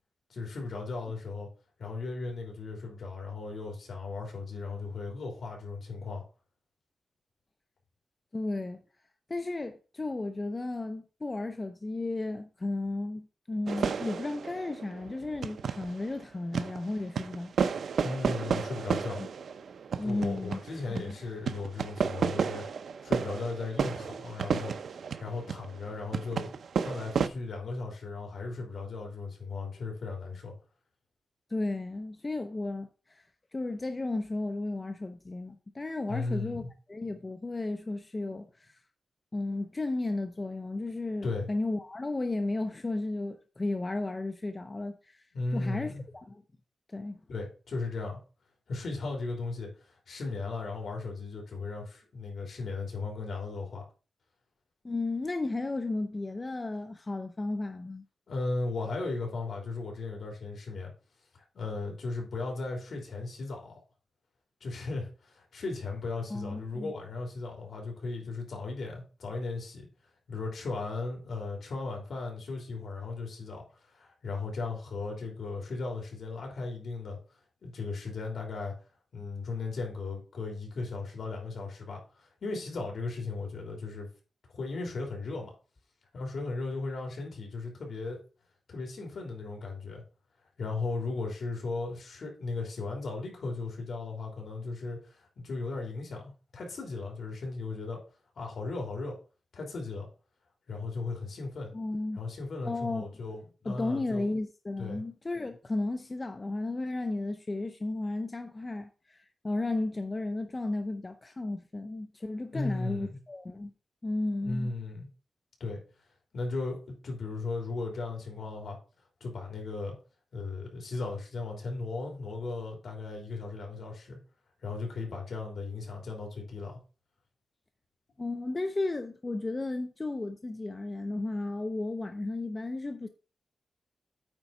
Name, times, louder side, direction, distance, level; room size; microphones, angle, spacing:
voice 1, 0.3-1.5 1.8-6.2 18.0-19.2 20.0-22.6 23.0-24.7 25.2-26.5 26.8-30.5 36.1-36.7 41.2-41.5 45.3-46.0 47.3-48.2 48.7-53.8 58.3-60.9 61.3-63.8 64.6-69.9 70.3-73.6 73.9-77.2 77.6-78.7 79.1-84.1 84.5-85.5 86.1-88.2 88.7-90.0 90.6-98.0 98.4-99.1 99.5-100.1 100.7-101.7 102.1-104.3 104.8-105.0 112.5-113.1 114.4-115.1 115.6-115.8 116.3-118.8 119.2-120.0 120.3-124.2 124.6-126.8, left 3 dB, 65° left, 3.2 m, -36 dB
voice 2, 8.3-8.8 9.3-17.5 19.2-19.3 20.0-20.6 20.9-21.2 31.5-33.2 33.5-38.8 39.3-45.2 45.5-46.4 46.9-47.2 54.8-58.0 66.3-66.9 101.7-102.2 102.6-103.1 103.6-113.7 114.0-114.7 128.2-133.1, left 2 dB, 20° left, 0.6 m, -34 dB
sound 1, 13.7-16.1 16.5-27.3, right 6 dB, 80° right, 0.6 m, -32 dB
8.9 x 3.9 x 5.7 m
wide cardioid pair, 170°, 0 cm